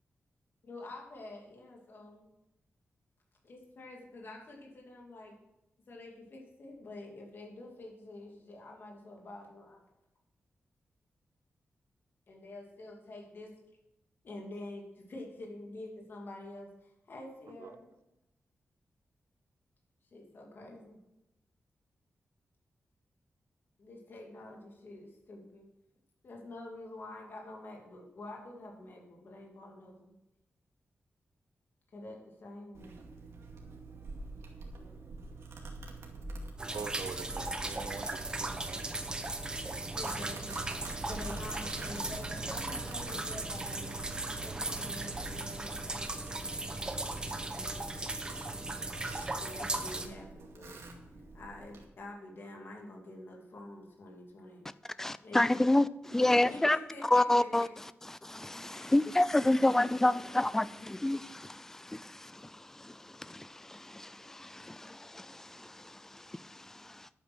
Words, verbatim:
Through iPad, yeah. So it's crazy because I took it to them like so they can fix it. But if they do fix it, shit, I might as well buy it on iPad. And they'll still take this and then fix it and give it to somebody else. Hey, Sierra, shit's so crazy. This technology shit is stupid. That's another reason why I ain't got no MacBook. Well, I do have a MacBook, but I ain't bought another one. Cause that's the same I, I'll be damn, I ain't gonna get another phone in twenty twenty. Trying to do it? Yeah. Um, you just a window when you don't stop watching.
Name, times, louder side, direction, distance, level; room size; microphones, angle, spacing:
voice 1, 0.6-2.3 3.4-5.4 5.9-9.8 12.3-13.5 14.3-14.8 15.1-17.9 20.1-21.0 23.8-25.7 26.2-30.1 31.9-33.0 39.9-40.7 41.1-44.0 44.4-46.2 46.8-48.0 49.4-50.8 51.3-54.7 55.2-55.4 56.2-57.7 58.6-58.9 64.5-64.6, left 2 dB, 50° left, 2.7 m, -47 dB
Domestic sounds home sounds, 32.7-51.8, right 3 dB, 90° right, 2.3 m, -47 dB
sound 1, 36.6-50.1, right 2 dB, 20° right, 1.0 m, -37 dB
voice 2, 36.7-38.9, right 6 dB, 70° right, 0.8 m, -44 dB
voice 3, 55.0-56.8 57.1-57.7 58.2-67.1, left 1 dB, 10° left, 0.4 m, -29 dB
11.0 x 8.9 x 6.2 m
wide cardioid pair, 170°, 5 cm